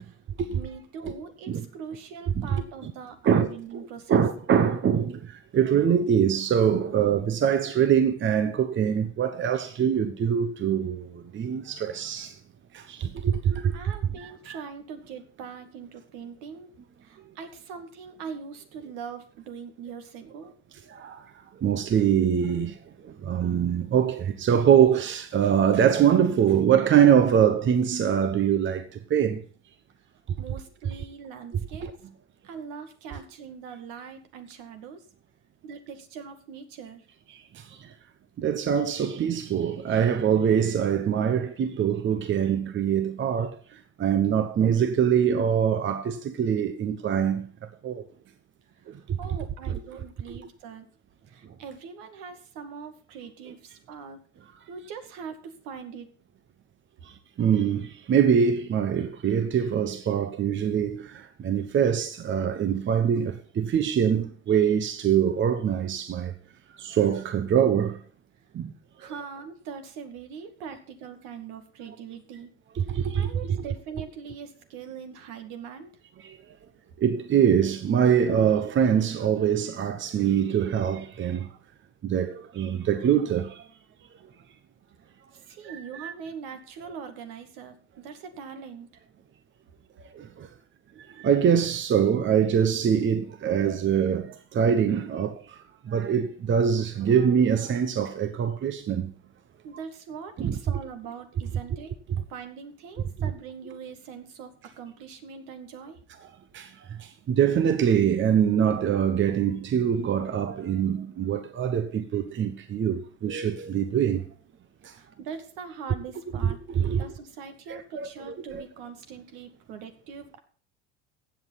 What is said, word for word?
Me too, it's crucial part of the unwinding process. It really is. So, uh, besides reading and cooking, what else do you do to de stress? I have been trying to get back into painting. It's something I used to love doing years ago. Mostly. Um, okay, so oh, uh, that's wonderful. What kind of uh, things uh, do you like to paint? Mostly landscapes. I love capturing the light and shadows, the texture of nature. That sounds so peaceful. I have always admired people who can create art. I am not musically or artistically inclined at all. Oh, I don't believe that. Everyone has some of creative spark. You just have to find it. Hmm, maybe my creative uh, spark usually manifests uh, in finding eff- efficient ways to organize my sock drawer. Huh, that's a very practical kind of creativity. And it's definitely a skill in high demand. It is. My uh, friends always ask me to help them dec- uh, declutter. See, you are a natural organizer. That's a talent. I guess so. I just see it as a tidying up, but it does give me a sense of accomplishment. That's what it's all about, isn't it? Finding things that bring you a sense of accomplishment and joy. Definitely, and not uh, getting too caught up in what other people think you you should be doing. That's the hardest part. The societal pressure to be constantly productive.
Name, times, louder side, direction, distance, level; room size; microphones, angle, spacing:
voice 1, 0.5-4.2 13.7-16.7 17.0-20.5 30.4-31.9 32.4-35.0 35.6-37.1 48.9-50.9 51.3-54.3 54.7-56.1 69.0-72.5 72.9-75.9 85.0-89.0 99.6-101.9 102.3-106.0 114.8-116.6 116.9-120.4, right 6 dB, 65° right, 2.1 m, -42 dB
voice 2, 2.4-2.9 3.2-3.8 4.1-12.4 12.7-14.6 20.9-21.3 21.6-22.8 23.0-29.4 31.8-31.9 37.3-37.9 38.4-47.5 47.8-48.0 48.9-49.2 49.7-49.8 57.0-66.3 66.8-68.0 68.5-68.7 72.7-73.6 76.2-76.4 77.0-81.5 82.0-83.7 85.6-86.1 90.1-90.5 91.0-95.6 95.8-99.1 100.4-100.6 106.5-114.3 114.8-114.9 116.4-117.0 117.7-118.6, right 8 dB, 35° right, 1.1 m, -24 dB
15.0 x 8.2 x 4.1 m
hypercardioid pair, 70°, 34 cm